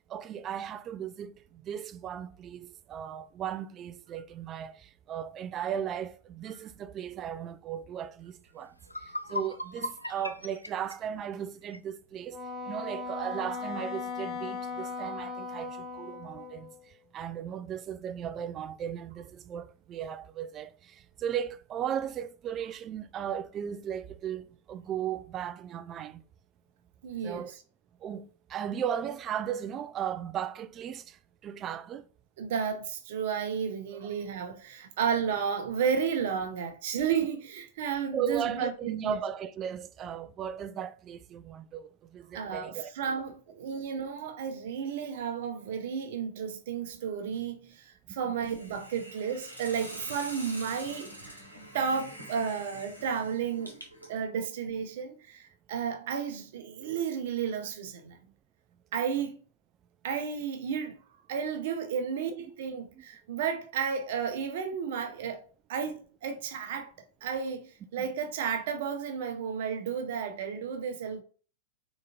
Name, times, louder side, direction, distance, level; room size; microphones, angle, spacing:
voice 1, 0.1-8.7 9.0-12.4 12.6-16.7 17.1-26.2 27.2-27.5 28.0-32.1 38.1-43.2 48.1-48.3 62.9-63.0 68.0-68.1, right 9 dB, 30° right, 0.3 m, -36 dB
sound 1, 8.4-8.5 8.8-11.9, left 2 dB, 85° left, 0.3 m, -38 dB
Wind instrument woodwind instrument, 12.3-16.8, left 4 dB, 25° left, 0.9 m, -38 dB
voice 2, 27.0-27.5 32.4-39.2 42.3-51.4 51.7-53.7 54.1-58.2 58.9-59.4 60.0-61.0 61.3-65.4 65.7-66.9 67.2-71.2, right 7 dB, 55° right, 0.7 m, -32 dB
Hiss, 48.4-54.2, equal, 90° right, 1.1 m, -45 dB
4.0 x 3.7 x 2.3 m
figure-of-eight pair, 90°, 0 cm